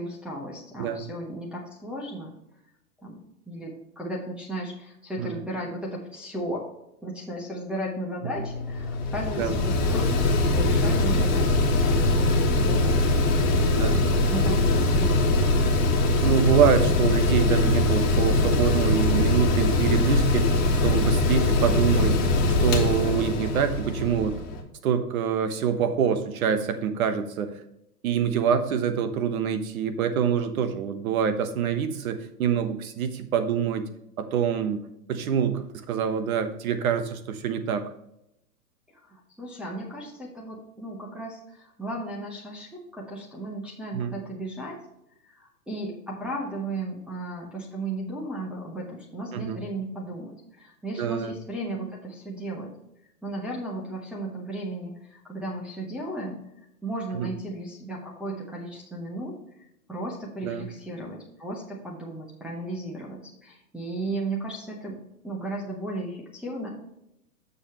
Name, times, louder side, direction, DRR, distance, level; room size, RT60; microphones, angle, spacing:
voice 1, 0.0-2.3 3.0-6.6 7.0-13.3 13.6-15.4 39.0-44.8 45.2-52.7 53.2-56.4 56.8-59.4 59.9-66.8, right 1 dB, ahead, -5 dB, 0.7 m, -35 dB
Mechanical fan, 8.3-24.6, left 2 dB, 40° left, 1.6 m, -22 dB
voice 2, 13.7-14.0 16.2-22.2 22.6-24.3 24.8-27.5 28.0-33.8 34.2-34.8 35.1-37.8 43.9-44.1 49.3-49.6 51.0-51.3 57.1-57.3 60.4-60.6, right 7 dB, 60° right, 9 dB, 1.2 m, -25 dB
7.3 x 6.7 x 3.1 m, 0.81 s
hypercardioid pair, 140°, 48 cm